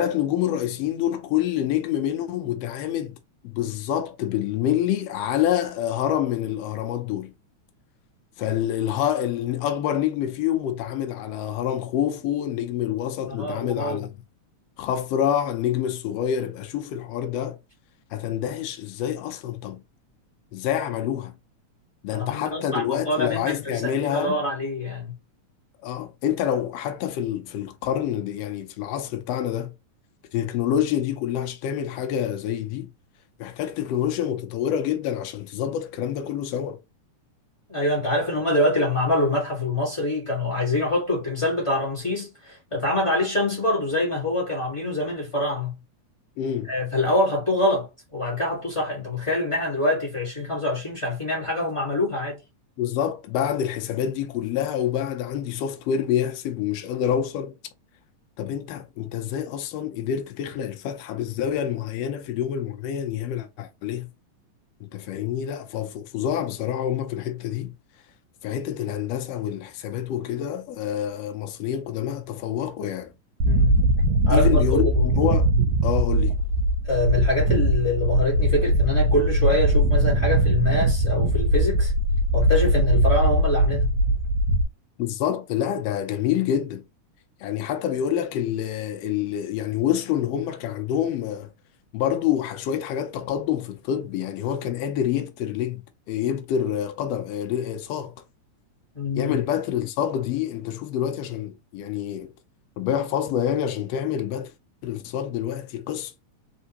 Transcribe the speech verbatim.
الثلاث نجوم الرئيسيين دول كل نجم منهم متعامد بالظبط بالملي على هرم من الاهرامات دول. فالاكبر نجم فيهم متعامد على هرم خوفو، النجم الوسط اه متعامد واو. على خفرع، النجم الصغير. يبقى شوف الحوار ده هتندهش ازاي اصلا. طب ازاي عملوها؟ ده انت انا اول مره حتى اسمع الموضوع دلوقتي ده لو منك، عايز بس اكيد تعملها، بدور عليه يعني. اه انت لو حتى في ال- في القرن ده، يعني في العصر بتاعنا ده، التكنولوجيا دي كلها عشان تعمل حاجة زي دي محتاج تكنولوجيا متطورة جدا عشان تظبط الكلام ده كله سوا. ايوه، انت عارف ان هم دلوقتي لما عملوا المتحف المصري كانوا عايزين يحطوا التمثال بتاع رمسيس اتعمد عليه الشمس برضه زي ما هو كانوا عاملينه زمان الفراعنه. امم آه، فالاول حطوه غلط وبعد كده حطوه صح. انت متخيل ان احنا دلوقتي في ألفين وخمسة وعشرين مش عارفين نعمل حاجه هم عملوها عادي؟ بالظبط. بعد الحسابات دي كلها وبعد عندي سوفت وير بيحسب ومش قادر اوصل. طب انت انت ازاي اصلا قدرت تخلق الفتحة بالزاوية المعينة في اليوم المعين يعمل عليها؟ انت فاهمني؟ لا ف- ف- فظاع بصراحة هما في الحتة دي، في حتة الهندسة والحسابات وكده. آه، مصريين قدماء تفوقوا يعني. مم. عارف ايفن بيقول لك ان برضه، هو. اه قول لي. آه، من الحاجات اللي اللي بهرتني فكره ان انا كل شويه اشوف مثلا حاجه في الماس او في الفيزيكس واكتشف ان الفراعنه هم اللي عاملينها. بالظبط. لا ده جميل جدا. يعني حتى بيقول لك ال ال يعني وصلوا ان هم كان عندهم آه، برضو ح- شوية حاجات تقدم في الطب. يعني هو كان قادر يبتر لج يبتر آه، قدم آه، ر- آه، ساق. يعمل مم. بتر الصاج دي. انت شوف دلوقتي عشان يعني ربنا يحفظنا، يعني عشان تعمل بتر الصاج دلوقتي قصة.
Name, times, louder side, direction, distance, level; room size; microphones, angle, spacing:
voice 1, 0.0-3.1 3.4-7.3 8.4-14.1 14.8-17.6 18.1-19.8 20.5-21.3 22.0-24.4 25.8-29.7 30.3-32.9 33.4-36.8 46.4-46.7 52.8-57.5 58.4-64.1 64.8-67.7 68.4-73.1 74.3-74.9 75.2-75.5 75.8-76.4 85.0-86.8 87.4-91.5 91.9-95.8 96.1-98.1 99.2-102.3 102.8-104.5 104.8-106.1, left 10 dB, 90° left, 1.4 m, -27 dB
voice 2, 13.3-14.0 22.1-25.1 37.7-45.7 46.6-52.4 73.4-73.7 74.2-75.1 76.8-81.9 82.3-83.9 98.9-99.3, left 1 dB, 45° left, 0.4 m, -25 dB
sound 1, 73.4-84.6, right 1 dB, 70° right, 1.7 m, -21 dB
4.4 x 3.6 x 2.9 m
omnidirectional pair, 3.5 m